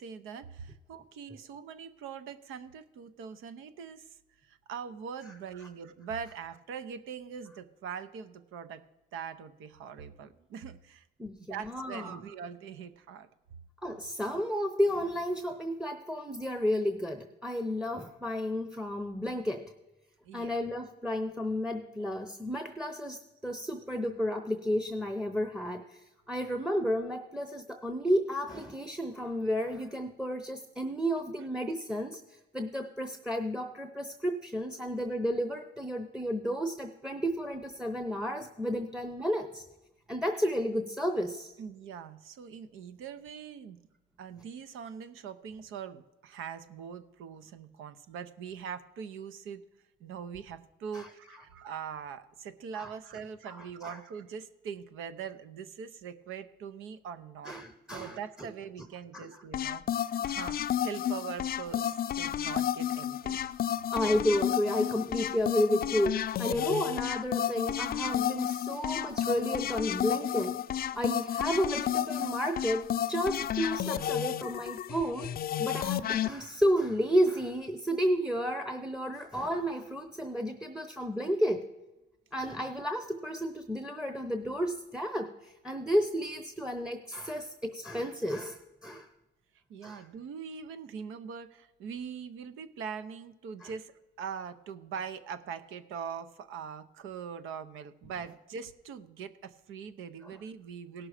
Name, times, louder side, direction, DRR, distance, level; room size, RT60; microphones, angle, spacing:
voice 1, 0.0-4.2 4.4-8.8 9.1-11.1 11.3-13.3 20.2-20.6 41.6-43.8 44.2-49.6 50.0-57.6 57.9-59.9 60.2-63.4 89.7-101.1, right 7 dB, 90° right, 12 dB, 0.7 m, -42 dB
voice 2, 11.2-12.2 13.8-19.7 20.3-26.0 26.3-32.2 32.5-39.6 40.1-41.6 50.9-51.1 52.7-52.9 53.5-54.0 57.5-58.2 59.1-59.3 63.9-70.6 70.9-81.6 82.3-89.1 89.8-90.0 93.6-93.7 100.2-100.3, equal, 5° right, 7 dB, 0.7 m, -32 dB
Mr.Champion, 59.5-76.3, left 10 dB, 50° left, 0.4 m, -32 dB
17.0 x 6.1 x 4.9 m, 1.0 s
cardioid pair, 90°, 20 cm